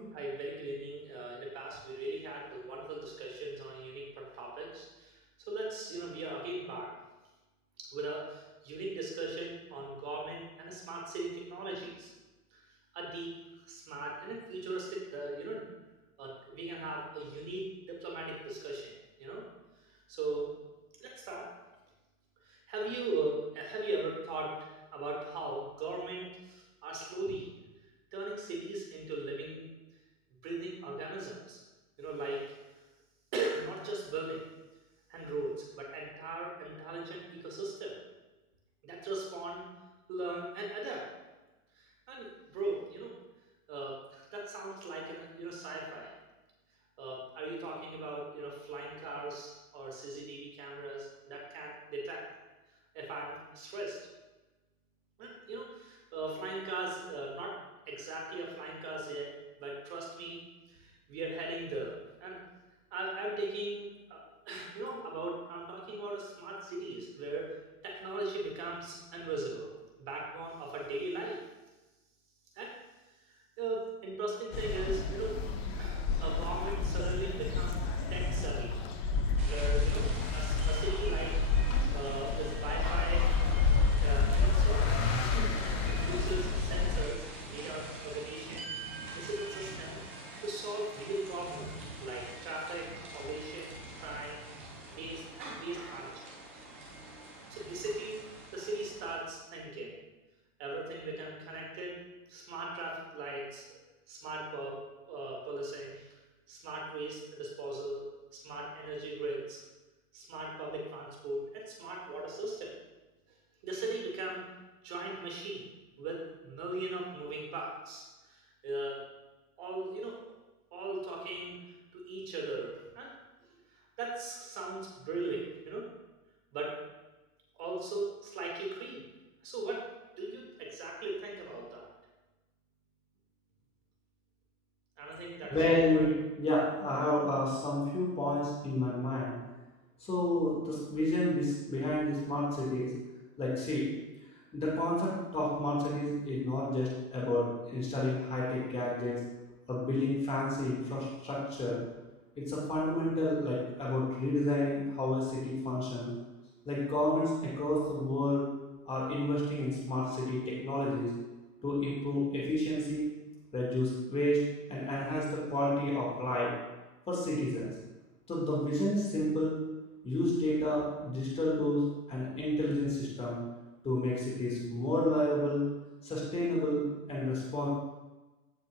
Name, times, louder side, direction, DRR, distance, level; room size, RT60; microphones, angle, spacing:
voice 1, 0.1-5.2 5.5-6.9 7.8-12.1 12.5-12.6 12.9-15.6 16.2-19.4 19.9-20.6 21.0-21.5 22.4-27.5 28.1-29.7 30.4-31.6 32.0-32.4 33.3-34.4 35.1-37.9 38.8-39.6 40.1-41.0 41.8-43.2 43.7-46.1 47.0-52.3 52.9-54.0 55.2-57.6 57.9-59.3 59.6-60.4 60.7-62.4 62.9-67.6 67.8-69.7 70.0-71.4 72.6-72.7 73.3-75.4 75.8-77.8 78.1-78.8 79.4-81.3 81.9-83.3 84.0-84.9 85.3-85.5 85.9-88.7 89.1-90.0 90.4-91.7 92.0-94.4 94.9-96.4 97.5-100.0 100.6-102.0 102.3-103.8 104.1-104.8 105.1-106.1 106.5-108.0 108.3-109.6 110.1-112.7 113.6-114.4 114.8-115.7 116.0-119.0 119.6-120.2 120.7-123.1 123.7-125.9 126.5-126.8 127.6-129.0 129.4-129.9 130.2-131.9 135.0-136.1, right 2 dB, 40° right, -1 dB, 2.5 m, -39 dB
sound 1, 74.5-87.0, left 4 dB, 40° left, 1.1 m, -30 dB
sound 2, 79.4-99.2, right 2 dB, 10° right, 0.3 m, -45 dB
voice 2, 135.5-139.4 140.0-142.9 143.4-143.8 144.5-149.2 149.7-151.8 152.4-156.1 156.7-158.4 158.9-161.1 161.6-163.1 163.5-164.4 164.7-166.5 167.1-167.7 168.3-169.6 170.0-171.8 172.1-173.4 173.8-175.6 176.0-177.7, left 1 dB, 15° left, -4 dB, 2.2 m, -31 dB
15.0 x 6.7 x 2.5 m, 1.1 s
figure-of-eight pair, 110°, 46 cm